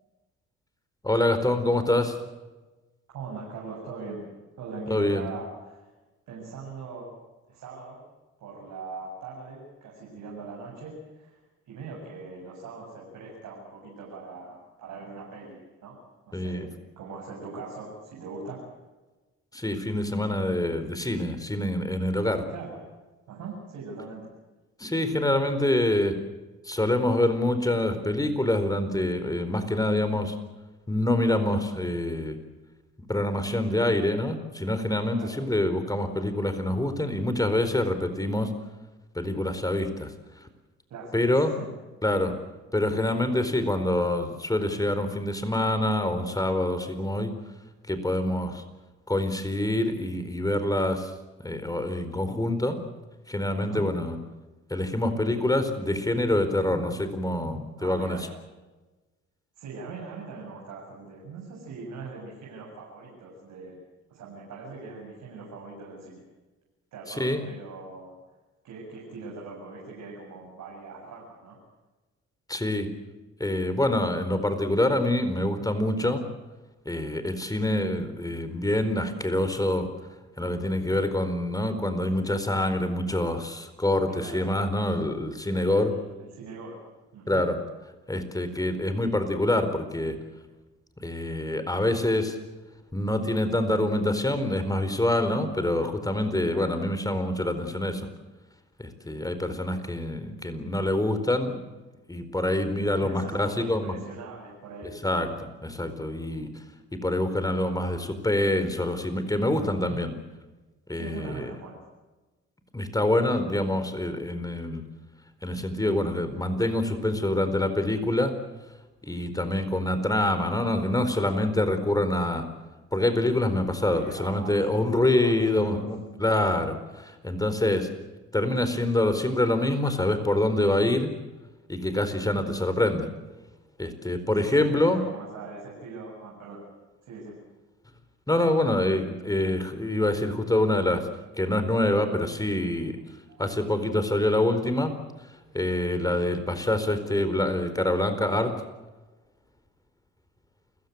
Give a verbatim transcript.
Hola Gastón, ¿cómo estás? ¿Cómo andas, Carlos? ¿Todo bien? Todo Todo tranquilo bien. acá, pensando de sábado por la tarde, casi tirando a la noche, y medio que los sábados se presta un poquito para, para ver una peli, ¿no? No sé Sí, cómo es en tu caso, si te gusta. sí, fin de semana de, de cine, cine en, en el hogar. Claro. Ajá, sí, totalmente. Sí, generalmente solemos ver muchas películas durante, eh, más que nada, digamos, no miramos eh, programación de aire, ¿no? Sino generalmente siempre buscamos películas que nos gusten y muchas veces repetimos películas ya vistas. Clásicos. Pero, claro, pero generalmente sí, cuando suele llegar un fin de semana o un sábado, así como hoy, que podemos coincidir y, y verlas eh, o- en conjunto, generalmente, Ajá. bueno, elegimos películas de género de terror, no sé cómo te Ah, va con eso. mira. Sí, a mí, a mí también me gusta bastante. No sé si no es de mis géneros favoritos de, o sea, me parece que es de mis géneros favoritos de cine. Terror, Sí, pero ¿qué, qué estilo de terror? Porque viste que hay como varias ramas, ¿no? sí. Eh, bueno, en lo particular a mí me gusta mucho eh, el cine eh, bien asqueroso en lo que tiene que ver con, ¿no? Cuando hay mucha sangre, muchos cortes y Claro, demás, ¿no? El, cine gore, el cine gore. Ujú. claro. Este, que es muy particular porque eh, a veces no tiene tanta argumentación, es más visual, ¿no? Pero justamente, bueno, a mí me llama mucho la atención eso. Este, hay personas que, que no le gustan y por ahí mira lo más Porque son muy clásico, más- impresionables por ahí. exacto, exacto, y, y por ahí buscan algo más de suspenso, algo así, me- que me gustan también. Sí, eso también están Eh, buenas. Está bueno, digamos, eh, en el, en el sentido de, bueno, que mantenga un suspenso durante la película y también con una trama, ¿no? No, que no solamente recurran a... Porque hay películas, me ha pasado, Sí, que a solamente o un monstruos ruido, físicos. un- claro. Entonces, termina siendo siempre lo mismo, sabes por dónde va a ir y que casi ya no te sorprende. Este, por Sí, sí, sí, es como ejemplo, esa- ese estilo. Ah, perdón. Sí, sí. no, no, bueno, eh, eh, iba a decir justo una de las que no es nueva, pero sí hace poquito salió la última, eh, la del payaso este, bla- eh, cara blanca, Art.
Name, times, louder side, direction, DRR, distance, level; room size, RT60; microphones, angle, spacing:
voice 1, 1.0-2.2 4.9-5.2 16.3-16.7 19.5-22.4 24.8-26.1 26.6-30.3 30.9-32.4 33.1-38.5 39.1-40.1 41.1-41.5 42.0-42.3 42.7-47.3 47.9-48.6 49.1-51.1 51.4-52.8 53.3-54.2 54.7-58.3 67.1-67.4 72.5-72.9 73.4-76.2 76.8-79.9 80.4-85.9 87.3-87.6 88.1-90.2 91.0-92.4 92.9-98.1 98.8-101.6 102.1-103.9 105.0-106.5 106.9-110.1 110.9-111.5 112.7-114.8 115.4-118.3 119.0-122.5 122.9-127.9 128.3-131.1 131.7-133.1 133.8-135.0 138.3-141.1 141.4-143.0 143.4-144.9 145.5-148.5, left 1 dB, 10° left, 9 dB, 4.3 m, -26 dB
voice 2, 3.1-4.3 4.6-5.9 6.3-7.1 7.5-8.0 8.4-11.4 11.7-15.9 16.3-16.6 17.0-18.6 22.5-22.8 23.3-24.3 35.2-35.3 40.9-41.7 53.6-53.9 57.8-58.2 59.6-63.8 64.1-66.2 66.9-68.1 68.6-71.6 80.9-81.2 82.0-82.1 84.1-84.4 85.5-86.8 87.1-87.4 96.5-96.8 103.0-104.9 109.7-110.0 110.9-111.8 123.9-125.9 134.4-136.6 137.0-137.4 143.3-143.5 143.8-143.9, right 4 dB, 80° right, -2 dB, 7.7 m, -41 dB
29.0 x 16.5 x 8.1 m, 1.2 s
cardioid pair, 90°, 30 cm